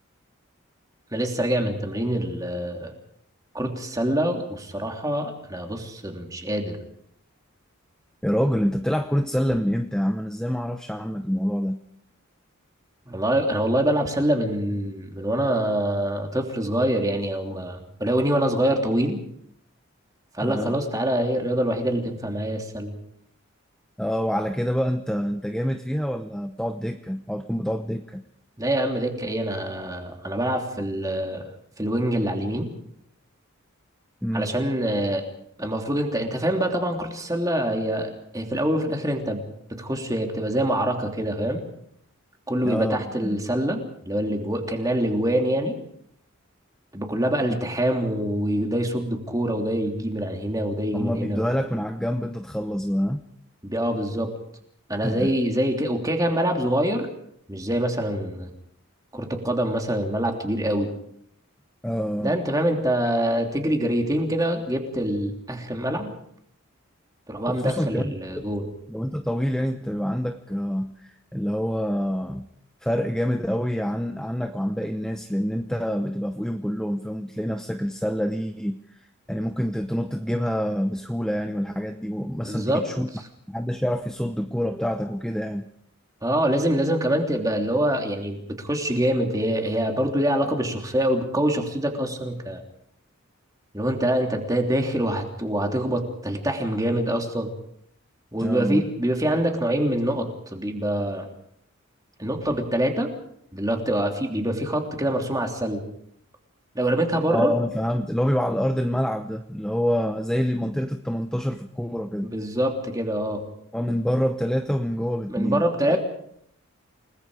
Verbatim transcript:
انا لسه راجع من تمرين ال- كرة السلة، والصراحة انا بص مش قادر. يا راجل، انت بتلعب كرة سلة من امتى يا عم؟ انا ازاي ما اعرفش عنك الموضوع ده؟ والله انا والله بلعب سلة من من وانا طفل صغير، يعني هم بلاقوني وانا صغير طويل، فقال لك اه. خلاص تعالى، ايه الرياضة الوحيدة اللي تنفع معايا السلة. اه، وعلى كده بقى انت انت جامد فيها ولا بتقعد دكة او تكون بتقعد دكة؟ لا يا عم دكة ايه، انا انا بلعب في ال في الوينج اللي على اليمين، امم. علشان آه، المفروض انت انت فاهم بقى طبعا كرة السلة هي هي في الاول وفي الاخر انت بتخش، هي بتبقى زي معركة كده، فاهم؟ كله بيبقى اه. تحت السلة، اللي هو اللي جوا كأنها الاجوان يعني، تبقى كلها بقى التحام، وده يصد الكورة وده يجي من هنا وده يجي من هما بيدوها هنا. لك من على الجنب، انت تخلص بقى، ها؟ ب- اه بالظبط، انا زي زي كده، وكده كان ملعب صغير، مش زي مثلا كرة القدم مثلا الملعب كبير قوي. ده اه. انت فاهم، انت تجري جريتين كده جبت ال- اخر الملعب، تروح بقى وخصوصا مدخل كمان الجول. لو انت طويل، يعني انت بيبقى عندك آه، اللي هو فرق جامد قوي عن عنك وعن باقي الناس، لان انت بتبقى فوقيهم كلهم، فاهم؟ تلاقي نفسك السلة دي يعني ممكن تنط تجيبها بسهولة يعني، والحاجات دي مثلا تيجي تشوت، بالظبط. محدش يعرف يصد الكورة بتاعتك وكده يعني. اه لازم لازم كمان تبقى اللي هو يعني بتخش جامد، هي هي برضه ليها علاقة بالشخصية، او بتقوي شخصيتك اصلا، ك لو انت انت دا- داخل وهت... وهتخبط تلتحم جامد اصلا. وبيبقى في اه. بيبقى في عندك نوعين من النقط، بيبقى النقطة بالتلاتة، اللي هو بتبقى في بيبقى في خط كده مرسوم على السلة، لو رميتها اه، انا بره. فهمت، اللي هو بيبقى على ارض الملعب ده، اللي هو زي اللي منطقة ال تمنتاشر في الكورة كده. بالظبط كده اه. اه، من بره بتلاتة ومن جوه من بره باتنين. بتلاتة،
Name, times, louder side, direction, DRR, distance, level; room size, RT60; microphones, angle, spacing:
voice 1, 1.1-2.9 3.5-6.8 13.1-19.2 20.3-22.9 28.6-31.4 31.8-32.7 34.3-35.3 35.6-39.4 39.7-41.6 42.5-43.8 44.0-45.7 46.9-51.4 53.6-54.3 54.9-57.1 57.5-58.5 59.1-60.9 62.2-66.1 67.3-68.7 82.4-82.9 86.2-92.6 93.7-97.5 98.3-101.3 102.2-103.1 103.5-105.8 106.7-107.5 112.2-113.4 115.3-116.0, right 1 dB, 15° right, 3 dB, 3.2 m, -25 dB
voice 2, 8.2-11.8 20.4-20.8 24.0-28.2 34.2-34.5 42.6-43.4 47.5-47.6 50.9-53.2 54.9-55.3 61.8-62.4 67.5-68.4 68.9-72.5 72.8-78.8 79.3-83.1 83.5-85.7 98.4-98.9 107.3-112.3 113.7-116.0, equal, 5° left, 6 dB, 0.8 m, -26 dB
29.0 x 19.5 x 5.0 m, 0.70 s
head